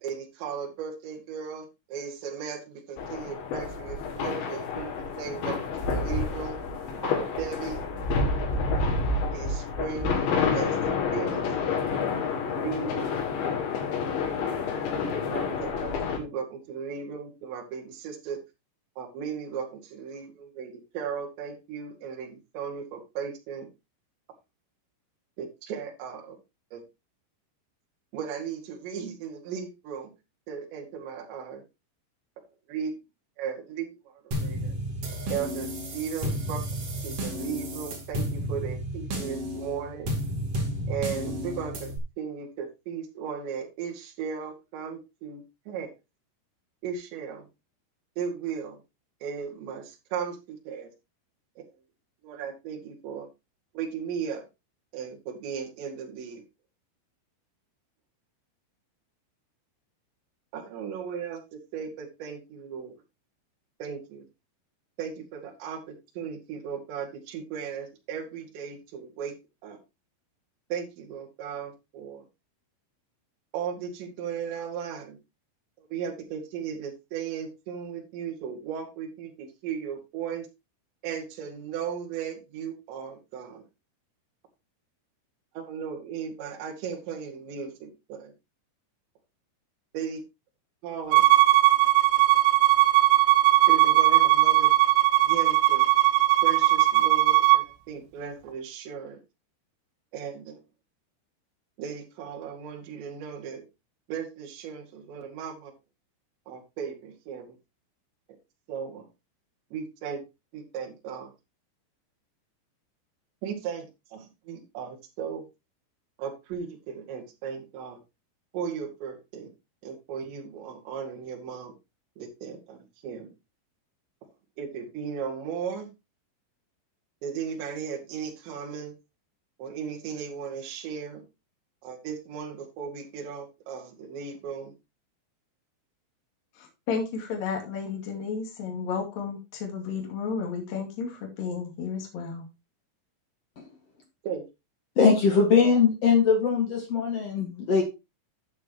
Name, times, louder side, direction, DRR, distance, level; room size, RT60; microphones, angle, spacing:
voice 1, 0.0-6.6 7.0-7.8 9.3-10.2 10.5-11.4 11.9-13.2 14.0-18.4 19.0-23.7 25.4-26.4 26.7-26.8 28.1-30.1 30.5-31.6 32.7-32.9 33.4-34.7 35.3-36.6 37.0-40.1 40.9-45.9 46.8-47.5 48.2-48.8 49.2-50.9 51.6-51.7 52.2-53.3 53.7-54.4 54.9-56.4 60.5-63.0 63.8-64.3 65.0-69.4 69.6-69.8 70.7-72.3 73.5-75.2 75.8-80.5 81.0-83.6 85.5-88.3 89.9-90.2 90.8-91.3 93.7-94.7 95.2-95.9 96.4-99.2 100.1-100.6 101.8-103.6 104.1-105.7 106.5-107.6 108.7-109.1 109.7-110.2 110.5-111.3 113.4-115.4 116.2-118.0 118.5-119.5 119.8-121.7 122.2-123.3 124.6-125.9 127.2-128.9 129.6-131.2 131.8-134.7 144.2-144.4, right 7 dB, 65° right, 0 dB, 4.2 m, -36 dB
sound 1, 3.0-16.2, left 4 dB, 65° left, 4.3 m, -29 dB
sound 2, 34.3-42.0, equal, 45° right, 2.3 m, -32 dB
Bowed string instrument, 91.1-97.6, right 17 dB, 85° right, 3.4 m, -19 dB
voice 2, 136.6-142.5, left 5 dB, 50° left, 0 dB, 3.6 m, -32 dB
voice 3, 144.9-147.8, left 5 dB, 85° left, 2 dB, 1.4 m, -21 dB
12.0 x 8.2 x 3.0 m, 0.25 s
omnidirectional pair, 5.9 m